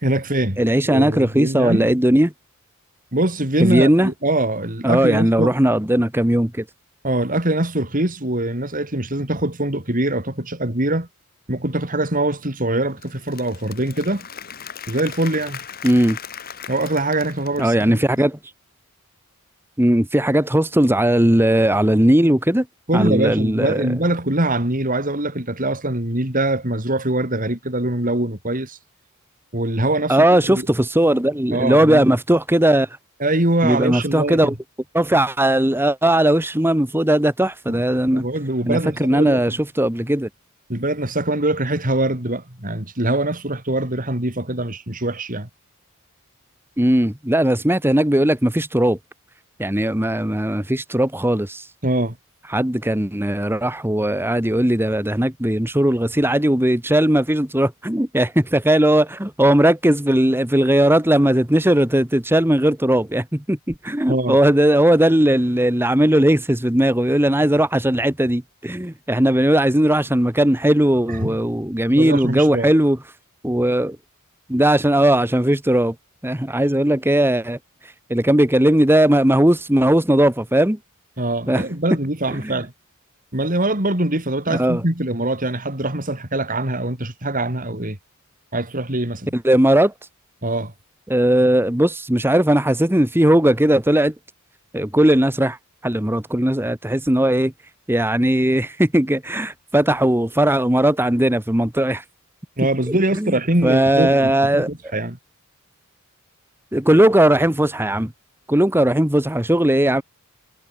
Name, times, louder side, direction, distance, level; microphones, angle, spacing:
voice 1, 0.0-0.6 0.9-1.9 3.1-5.5 7.0-11.1 11.5-14.3 14.9-15.6 16.7-18.0 22.9-28.8 29.5-30.7 31.5-32.0 33.2-34.5 37.7-37.8 38.1-39.4 40.7-45.5 51.8-52.2 64.1-64.4 71.1-71.4 71.9-72.7 81.2-82.7 83.3-88.0 88.5-89.3 90.4-90.7 102.6-105.2, right 1 dB, 40° right, 4.6 m, -23 dB
voice 2, 0.6-2.3 3.6-4.1 4.8-6.6 15.8-16.2 17.6-18.4 19.8-22.7 22.9-24.0 30.1-32.9 33.6-34.5 34.9-38.3 38.7-40.3 46.8-49.0 49.6-51.7 52.5-73.0 73.4-74.0 74.5-76.0 76.2-77.6 78.1-80.8 81.5-81.6 82.3-82.6 84.5-84.8 89.3-89.9 91.1-94.1 94.7-95.6 95.8-97.5 97.9-102.0 102.9-103.3 103.6-104.7 106.7-108.1 108.5-110.0, right 1 dB, 10° right, 1.7 m, -18 dB
Applause / Crowd, 12.8-18.2, left 8 dB, 45° left, 3.4 m, -38 dB
head